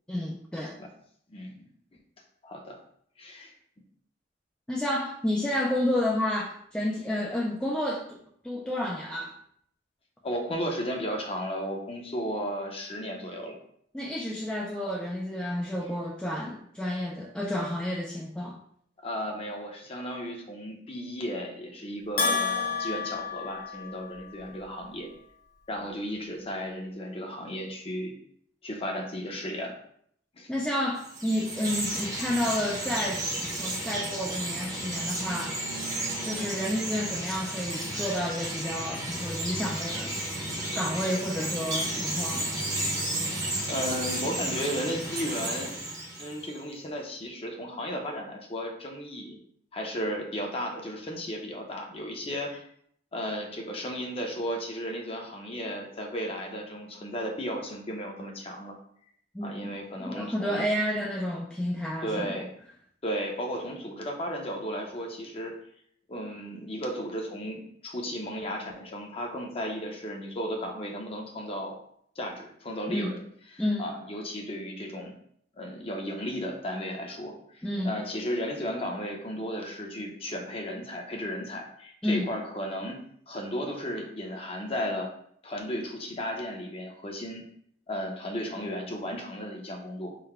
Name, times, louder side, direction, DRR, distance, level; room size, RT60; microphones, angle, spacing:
voice 1, 0.1-0.8 4.7-8.2 8.4-9.3 13.9-18.6 30.5-35.6 36.2-40.2 40.8-42.5 59.3-62.4 72.9-73.2 73.6-73.8 77.6-77.9 82.0-82.3, left 1 dB, 5° left, -2 dB, 0.3 m, -30 dB
voice 2, 1.3-1.7 2.4-2.8 3.2-3.5 10.2-13.6 19.0-25.1 25.7-28.1 28.6-29.8 30.3-30.5 43.1-43.4 43.7-45.7 46.2-49.4 49.7-52.7 53.1-58.8 59.4-60.7 62.0-62.5 63.0-65.6 66.1-71.8 72.2-73.2 73.5-75.1 75.6-83.0 83.3-85.1 85.4-87.5 87.9-90.1, equal, 30° left, 1 dB, 0.7 m, -34 dB
Bell, 22.2-24.3, left 5 dB, 55° left, 0.9 m, -30 dB
Chirp tweet, 31.0-46.6, right 1 dB, 20° right, 0.7 m, -33 dB
3.9 x 2.1 x 4.3 m, 0.66 s
head